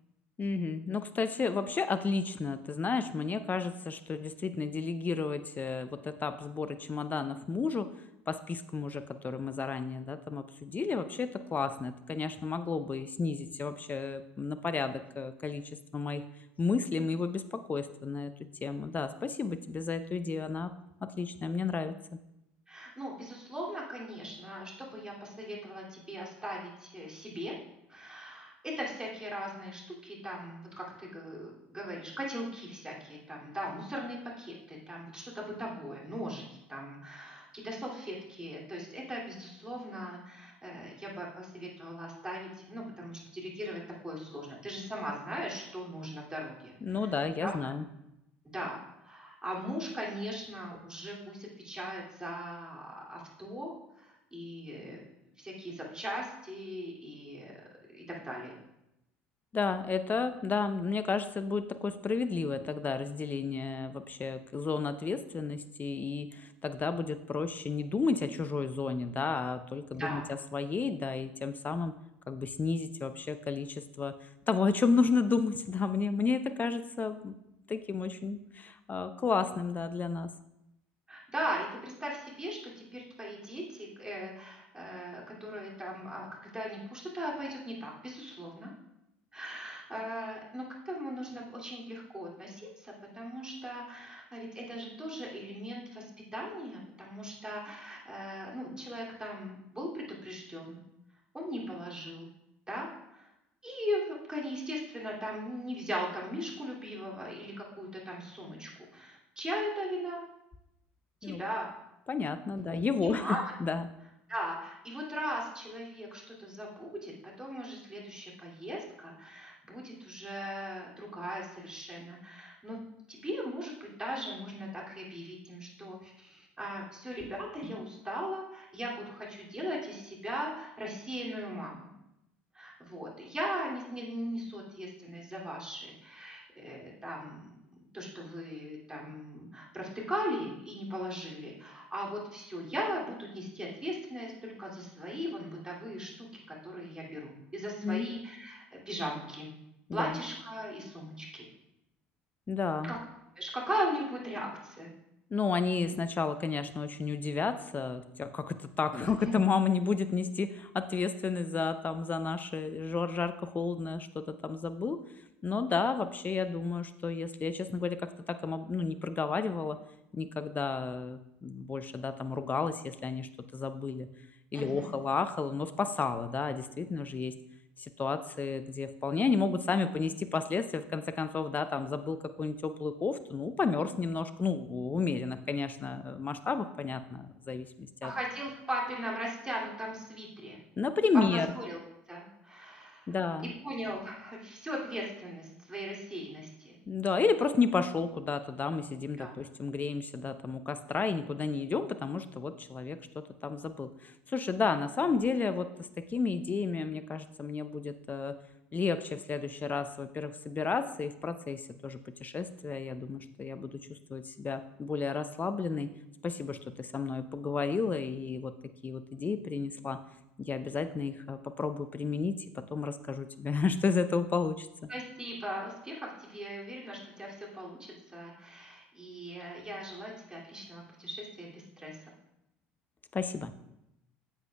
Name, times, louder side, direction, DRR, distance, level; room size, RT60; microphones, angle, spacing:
voice 1, 0.4-7.9 8.3-15.6 15.9-16.2 16.6-18.3 18.6-20.7 21.2-21.9 46.8-47.8 59.5-71.9 72.3-74.1 74.5-77.4 77.7-80.3 111.2-111.4 112.1-113.8 147.8-148.1 149.9-150.2 152.5-152.9 155.3-165.0 165.4-169.8 170.1-174.1 174.5-177.3 177.8-188.1 190.8-191.5 193.1-193.5 196.9-208.3 208.7-215.9 216.2-218.5 218.8-220.0 220.4-224.9 233.1-233.5, left 5 dB, 30° left, 11 dB, 0.6 m, -32 dB
voice 2, 22.7-27.5 27.9-47.5 48.5-48.8 49.0-55.0 55.4-57.5 57.9-58.5 70.0-70.3 81.1-88.7 89.3-100.8 101.3-102.3 102.7-103.3 103.6-110.2 111.2-111.7 112.5-113.5 114.3-122.8 123.1-131.9 132.5-137.5 137.9-149.5 149.9-151.4 152.9-153.0 153.4-154.9 158.9-159.3 174.5-175.0 188.0-190.6 191.3-191.8 192.1-193.2 193.6-196.8 199.2-199.3 224.9-232.0, equal, 15° right, -3 dB, 2.4 m, -39 dB
9.9 x 7.9 x 2.3 m, 0.86 s
hypercardioid pair, 65°, 6 cm